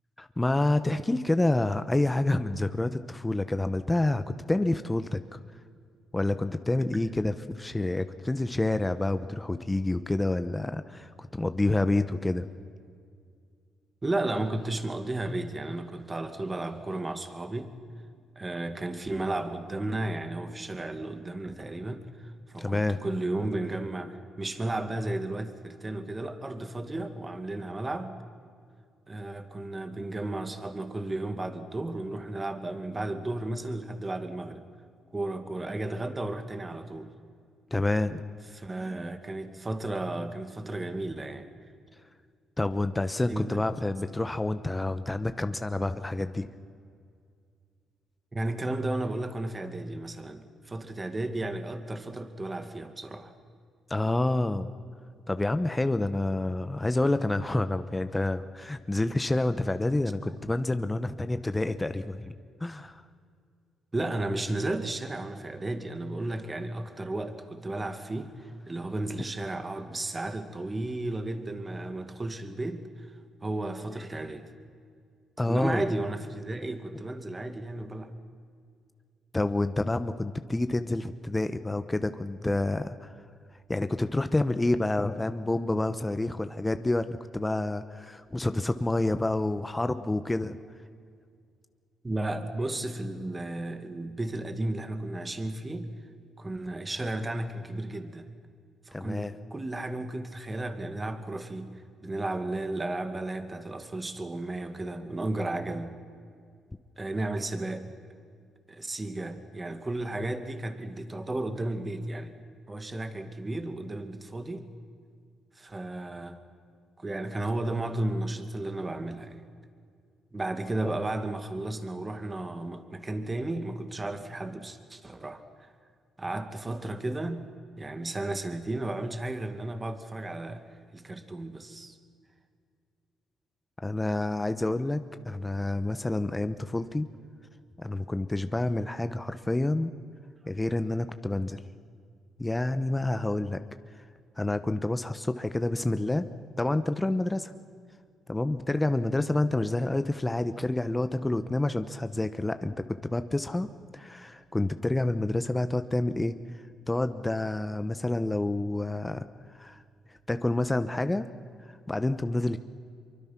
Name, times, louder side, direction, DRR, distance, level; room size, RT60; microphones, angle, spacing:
voice 1, 0.2-5.4 6.1-12.4 22.6-23.0 37.7-38.2 42.6-46.5 53.9-54.7 55.3-62.3 62.6-63.0 75.4-75.8 79.3-83.1 83.7-90.6 98.9-99.3 133.8-137.1 137.8-139.9 140.4-141.6 142.4-143.6 144.4-146.3 146.6-147.5 148.3-156.3 156.9-159.2 159.6-159.8 160.3-161.3 161.9-162.6, left 2 dB, 15° left, 10 dB, 0.9 m, -28 dB
voice 2, 14.0-17.7 18.4-28.2 29.1-34.6 35.1-37.1 38.5-41.5 43.3-43.7 48.3-53.3 63.9-68.3 68.7-73.1 73.4-74.5 75.5-78.1 92.0-95.9 96.4-98.3 98.9-101.7 102.0-105.9 107.0-107.9 108.7-112.3 112.7-114.7 115.6-116.4 117.0-119.4 120.3-125.7 126.2-127.5 127.8-130.6 130.9-132.0, right 2 dB, 20° right, 8 dB, 2.1 m, -33 dB
25.0 x 23.5 x 6.0 m, 2.2 s
cardioid pair, 90°, 0 cm